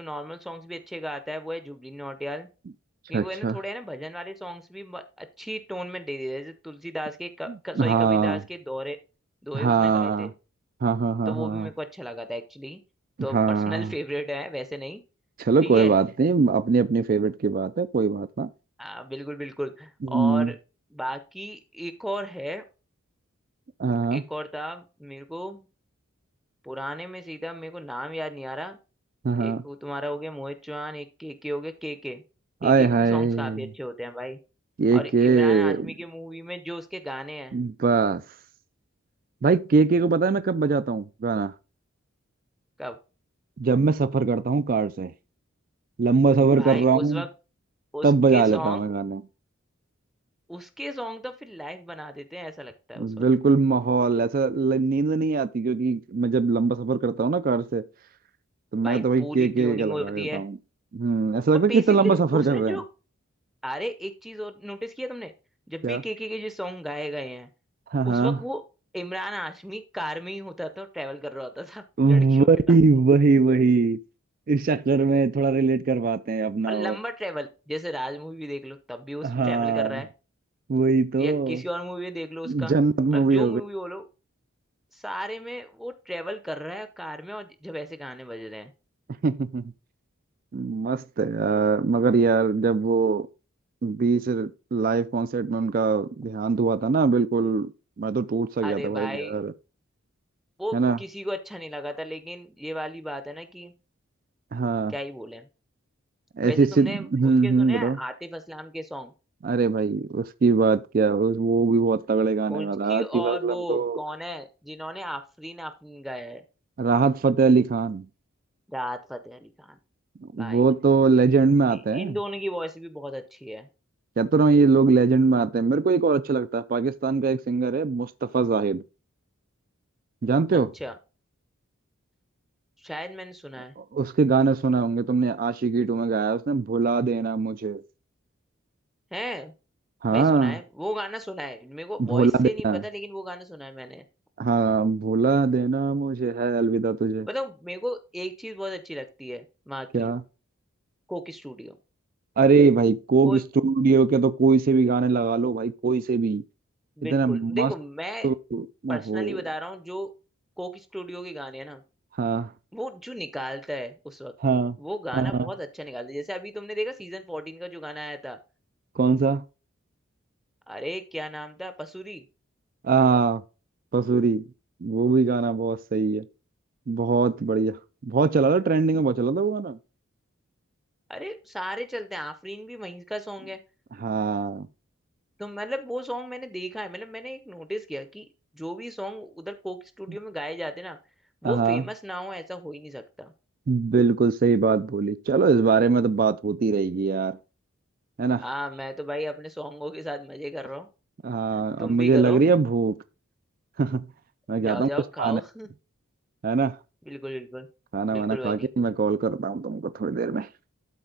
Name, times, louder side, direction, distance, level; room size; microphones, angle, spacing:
voice 1, 0.0-2.5 3.1-9.0 9.4-10.3 11.3-12.8 13.2-15.0 15.6-15.9 18.8-20.6 20.9-22.6 24.1-25.7 26.6-28.8 29.4-32.2 32.6-34.4 34.9-37.6 42.8-43.0 46.5-47.3 47.9-48.8 50.5-53.2 58.8-60.4 61.3-62.8 63.6-65.3 65.7-67.5 68.0-68.6 68.9-72.8 76.7-80.1 81.2-82.7 83.1-84.1 84.9-88.7 98.6-99.3 100.6-103.7 104.9-105.5 106.4-107.1 107.4-109.1 112.5-116.4 118.7-119.8 120.3-120.6 121.7-123.7 130.5-131.0 132.8-133.7 139.1-139.5 140.1-144.0 147.3-150.1 151.1-151.8 153.2-153.4 157.0-158.3 158.9-160.1 160.6-161.8 162.7-164.3 164.8-168.4 170.7-172.2 181.1-183.6 185.4-188.3 188.6-191.0 191.4-193.3 198.4-200.9 201.5-202.4 204.6-205.7 207.1-207.7 208.1-208.7, equal, ahead, 0.6 m, -35 dB
voice 2, 3.1-3.6 7.8-8.4 9.5-10.3 10.8-11.7 13.3-13.9 15.4-18.5 20.0-20.5 23.8-24.2 29.2-29.6 32.6-33.6 34.8-35.9 37.5-38.2 39.4-41.5 43.6-45.1 46.0-47.2 48.0-49.2 53.0-57.8 58.7-60.6 60.9-62.8 65.8-66.0 67.9-68.4 72.0-74.0 74.5-77.0 79.2-80.0 80.7-81.6 82.5-83.6 89.2-89.7 90.5-93.3 93.8-97.7 98.0-99.5 100.7-101.0 104.5-104.9 106.4-108.0 109.4-114.0 116.8-118.1 120.3-122.2 124.2-128.8 130.2-130.7 133.8-137.8 140.0-140.6 142.0-142.8 144.4-147.3 149.9-150.2 152.4-156.4 157.1-157.7 158.2-159.4 162.2-162.5 164.4-164.7 165.1-165.5 169.0-169.4 172.8-173.4 173.9-174.4 174.8-176.3 176.9-179.8 184.0-184.7 191.4-191.8 193.7-197.4 198.2-198.4 201.2-203.0 203.8-204.0 204.5-204.9 205.2-205.4 206.4-206.7 207.9-210.5, right 4 dB, 40° right, 0.3 m, -22 dB
12.5 x 4.2 x 3.8 m
head